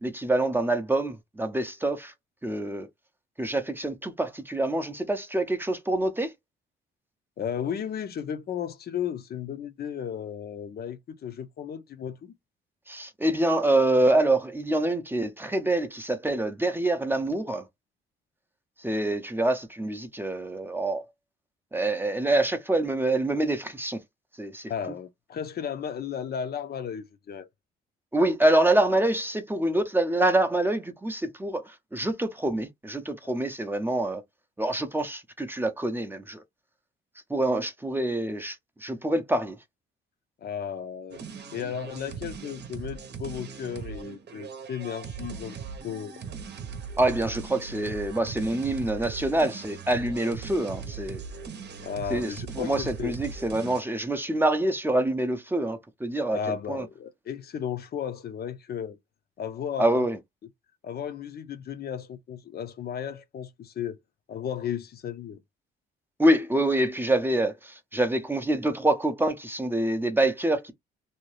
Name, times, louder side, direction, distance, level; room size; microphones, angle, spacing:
voice 1, 0.0-2.1 2.4-2.9 3.4-6.3 12.9-17.7 18.8-21.1 21.7-24.0 24.4-24.7 28.1-34.2 34.6-36.4 37.3-39.6 47.0-51.2 52.1-56.8 59.8-60.2 66.2-70.7, right 1 dB, 10° right, 0.5 m, -26 dB
voice 2, 7.4-12.4 24.7-27.5 40.4-41.2 41.5-45.6 45.8-46.2 51.8-53.1 56.3-59.0 59.4-60.0 60.8-64.0 64.3-65.4, left 8 dB, 50° left, 0.5 m, -34 dB
sound 1, 41.1-53.8, right 5 dB, 60° right, 0.8 m, -39 dB
2.6 x 2.3 x 3.2 m
cardioid pair, 90°, 20 cm